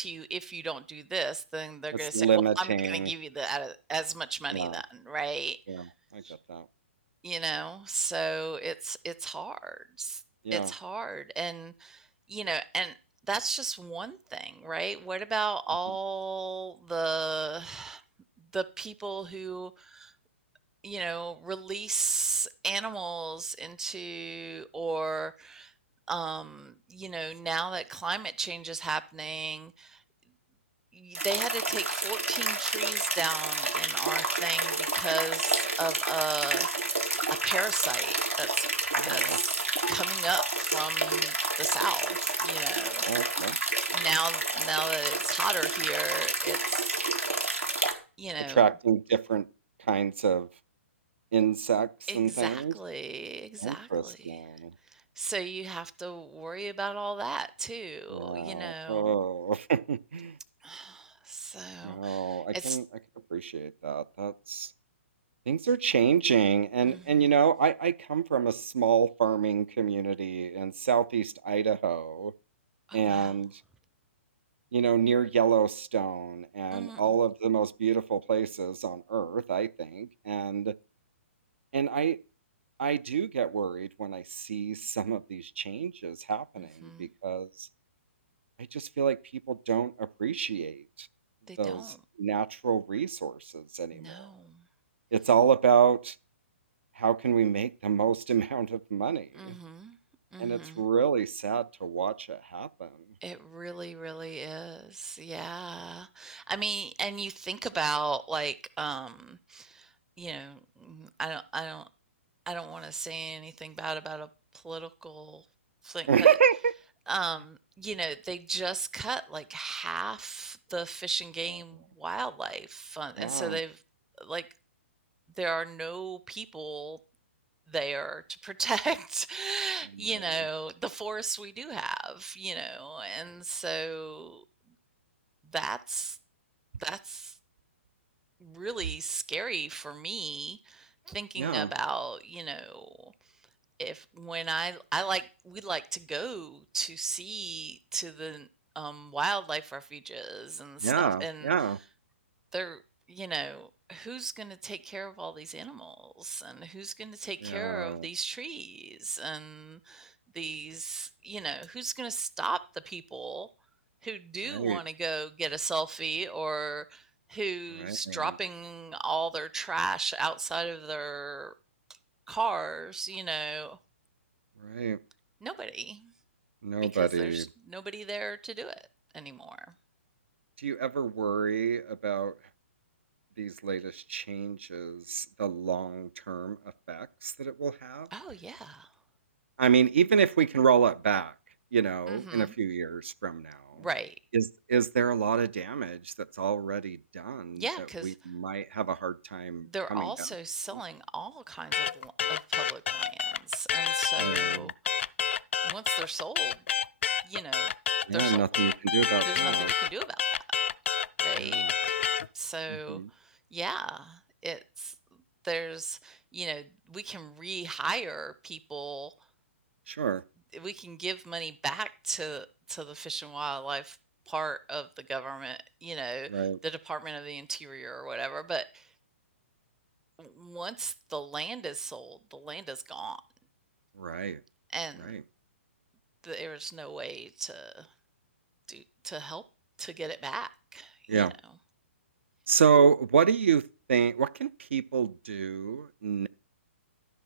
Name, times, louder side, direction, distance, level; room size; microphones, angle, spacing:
voice 1, 0.0-5.9 6.2-6.3 7.2-10.2 10.5-12.0 12.3-12.9 13.3-18.0 18.5-20.1 20.8-25.7 26.1-30.0 30.9-37.1 37.4-38.7 39.0-43.6 43.9-47.0 48.2-48.6 52.1-54.2 55.2-59.2 60.6-62.8 66.8-67.2 72.9-73.3 76.7-77.0 86.8-87.1 91.5-92.0 93.9-94.6 99.4-100.0 100.3-100.9 103.2-109.9 110.2-111.9 112.5-114.3 114.6-115.4 115.8-116.4 117.1-123.8 124.2-124.5 125.4-127.0 127.7-134.4 135.5-136.2 136.8-137.3 138.4-143.1 143.8-148.5 148.8-151.5 152.5-152.8 153.1-163.5 164.0-167.0 167.3-171.5 172.3-173.8 175.4-176.1 176.9-178.8 179.1-179.6 188.1-188.9 192.1-192.5 193.8-194.1 197.5-198.1 199.6-204.7 205.6-206.6 207.2-207.7 208.1-208.4 209.3-210.2 211.2-211.6 212.3-213.0 213.5-214.9 215.4-219.1 220.5-224.0 224.3-228.8 230.2-233.2 234.7-235.1 236.2-237.9 238.7-239.4 239.8-241.3, right 4 dB, 5° right, 0.5 m, -35 dB
voice 2, 1.9-3.1 4.5-4.8 5.7-5.9 6.1-6.2 6.5-6.7 10.4-10.7 38.9-39.4 43.0-43.6 48.5-49.5 49.9-50.5 51.3-52.8 53.6-54.7 58.1-60.4 61.8-62.9 63.3-64.7 65.5-72.3 72.9-73.6 74.7-80.8 81.7-82.2 82.8-87.7 88.7-89.2 89.5-91.1 91.6-94.3 95.1-96.2 97.0-99.6 100.4-102.9 116.1-116.7 123.2-123.6 141.4-141.7 150.8-151.8 157.4-158.1 164.4-164.8 167.8-168.3 174.6-175.0 176.6-177.5 180.6-182.4 183.4-186.6 186.9-188.1 189.6-191.3 191.7-193.9 194.3-200.3 200.7-200.8 204.2-204.7 208.1-209.7 211.4-211.7 212.7-213.1 219.9-220.2 226.3-226.6 234.0-234.4 235.0-235.2 241.1-241.3 242.5-246.3, right 7 dB, 60° right, 0.4 m, -28 dB
sound 1, 31.1-47.9, right 2 dB, 85° right, 1.9 m, -30 dB
sound 2, 201.7-212.3, left 8 dB, 60° left, 0.4 m, -28 dB
13.0 x 5.9 x 4.4 m
figure-of-eight pair, 120°, 7 cm